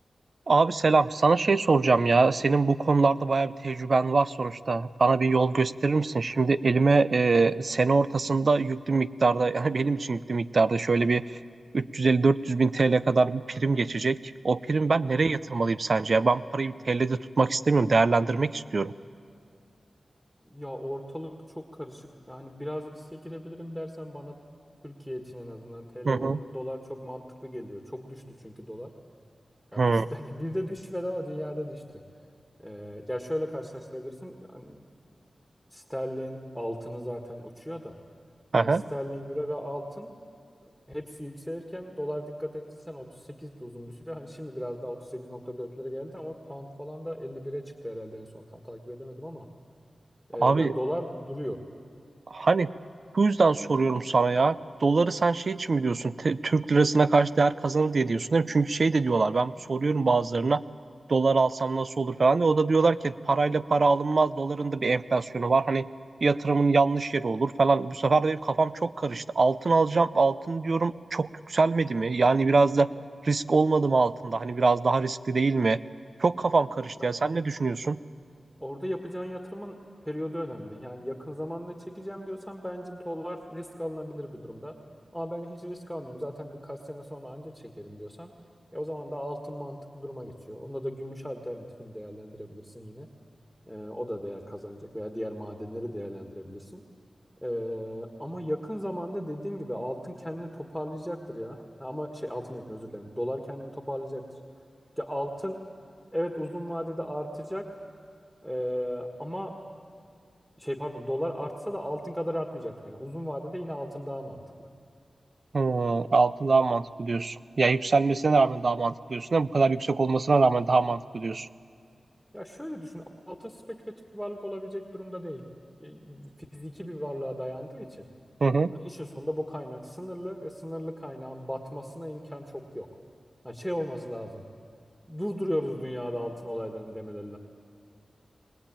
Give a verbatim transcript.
Abi selam. Sana şey soracağım ya. Senin bu konularda bayağı bir tecrüben var sonuçta. Bana bir yol gösterir misin? Şimdi elime e, sene ortasında yüklü miktarda, yani benim için yüklü miktarda şöyle bir üç yüz elli dört yüz bin T L kadar bir prim geçecek. O prim ben nereye yatırmalıyım sence? Ya ben parayı T L'de tutmak istemiyorum, değerlendirmek istiyorum. Ya ortalık çok karışık. Yani biraz riske girebilirim dersen bana Türkiye için en azından Hı hı. T L'den dolar çok mantıklı geliyor. Çok düştü çünkü dolar. Ya Hı. düştü. Bir de düşmedi ama dünyada düştü. Ee, ya şöyle karşılaştırabilirsin. Yani sterlin altını zaten uçuyor da. Yani Aha. sterlin, euro ve altın hepsi yükselirken dolar dikkat ettiysen otuz sekizdi uzun bir süre. Hani şimdi biraz daha otuz sekiz nokta dörtlere geldi ama pound falan da elli bire çıktı herhalde en son. Tam takip edemedim ama. Ee, Abi, yani dolar duruyor. hani bu yüzden soruyorum sana ya. Doları sen şey için mi diyorsun? Te- Türk lirasına karşı değer kazanır diye diyorsun değil mi? Çünkü şey de diyorlar. Ben soruyorum bazılarına. Dolar alsam nasıl olur falan diye. O da diyorlar ki parayla para alınmaz. Doların da bir enflasyonu var. Hani yatırımın yanlış yeri olur falan. Bu sefer de benim kafam çok karıştı. Altın alacağım. Altın diyorum çok yükselmedi mi? Yani biraz da risk olmadı mı altında? Hani biraz daha riskli değil mi? Çok kafam karıştı ya. Sen ne düşünüyorsun? Orada yapacağın yatırımın periyodu önemli. Yani yakın zamanda çekeceğim diyorsan bence dolar risk alınabilir bir durumda. Ama ben hiç risk almıyorum. Zaten birkaç sene sonra ancak çekerim diyorsan e o zaman da altın mantıklı duruma geçiyor. Onda da gümüş alternatifini değerlendirebilirsin yine. Ee, o da değer kazanacak veya diğer madenleri değerlendirebilirsin. Ee, ama yakın zamanda dediğim gibi altın kendini toparlayacaktır ya. Ama şey altın yok özür dilerim. Dolar kendini toparlayacaktır. Ya altın evet uzun vadede artacak. Ee, ama şey pardon dolar artsa da altın kadar artmayacak. Yani uzun vadede yine altın daha mantıklı. Hmm, altın daha mantıklı diyorsun. Ya yükselmesine rağmen daha mantıklı diyorsun. Ama bu kadar yüksek olmasına rağmen daha mantıklı diyorsun. Ya şöyle düşün, altın spekülatif bir varlık olabilecek durumda değil. E, Fiziki bir varlığa dayandığı için. Hı hı. Yani işin sonunda bu kaynak sınırlı ve sınırlı kaynağın batmasına imkan çok yok. Yani şey olması lazım. Durduruyoruz dünyada altın olaylarını demeleri lazım.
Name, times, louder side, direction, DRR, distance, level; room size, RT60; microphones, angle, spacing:
voice 1, 0.5-11.4 11.7-18.9 26.0-26.4 29.8-30.1 38.5-38.8 50.4-50.8 52.3-52.7 53.1-60.6 61.1-65.9 66.2-72.9 73.2-75.8 76.2-78.0 115.5-121.5 128.4-128.7, right 3 dB, 60° right, 14 dB, 0.6 m, -24 dB
voice 2, 20.5-24.4 24.8-28.9 29.7-32.0 32.6-34.8 35.7-38.0 38.6-40.1 40.9-49.4 50.3-51.6 77.0-77.1 78.6-79.7 80.1-84.7 85.1-88.3 88.7-93.1 93.7-96.8 97.4-104.2 105.0-105.6 106.1-107.6 108.4-109.5 110.6-114.4 122.3-123.8 124.1-125.4 125.8-128.1 128.8-132.9 133.4-134.4 135.1-137.4, equal, ahead, 3 dB, 1.7 m, -36 dB
22.0 x 18.5 x 8.9 m, 2.3 s
cardioid pair, 55°, 0 cm